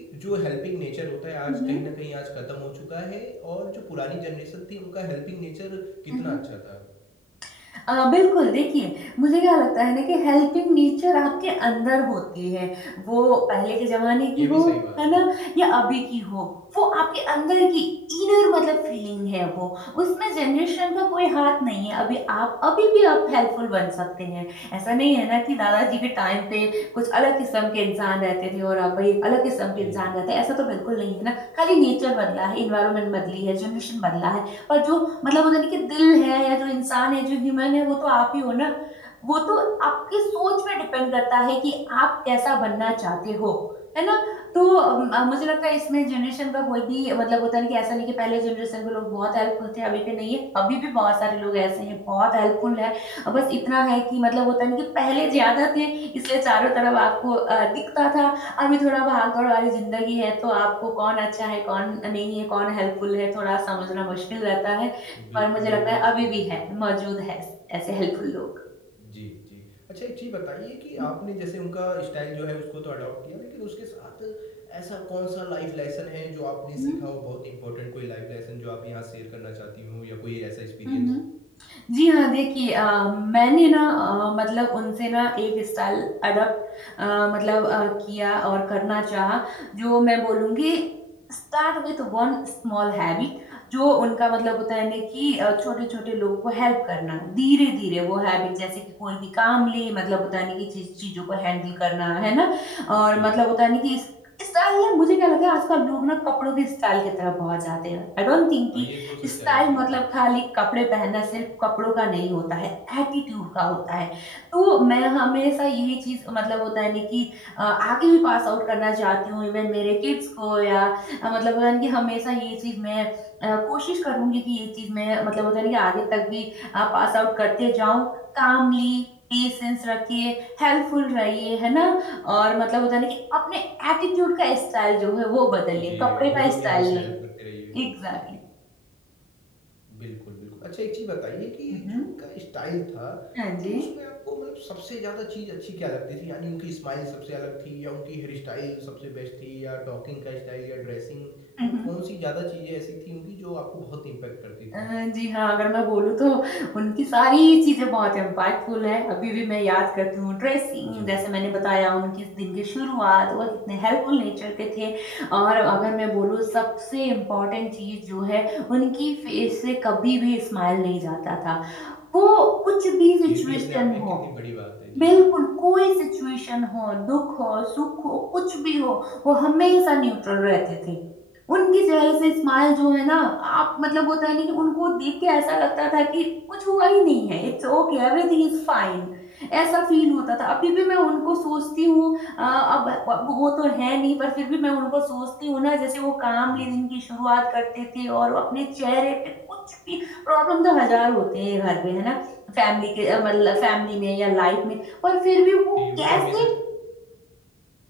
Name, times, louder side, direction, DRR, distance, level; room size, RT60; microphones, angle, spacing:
voice 1, 0.0-6.8 14.4-15.2 29.8-30.0 65.1-66.5 69.0-69.6 69.9-81.1 103.1-103.3 108.7-110.0 135.8-137.8 139.9-143.4 143.6-151.3 151.6-154.9 160.9-161.1 173.3-175.1 196.5-196.7 205.8-206.5, left 1 dB, 30° left, 2 dB, 1.5 m, -34 dB
voice 2, 1.5-1.8 6.1-6.4 7.5-16.5 16.7-17.8 18.1-43.5 43.9-67.4 67.7-68.5 71.0-71.1 76.8-77.0 80.9-81.2 81.7-86.5 86.8-90.8 91.5-92.4 92.6-104.0 104.4-108.9 109.2-123.1 123.4-128.1 128.3-129.0 129.3-137.0 137.7-138.4 141.8-142.0 143.3-143.8 151.6-151.9 154.7-166.6 166.9-174.2 174.9-181.0 181.5-189.1 189.3-199.1 199.9-202.1 202.6-206.5, equal, 5° left, -5 dB, 0.9 m, -21 dB
6.9 x 3.6 x 5.9 m, 0.93 s
head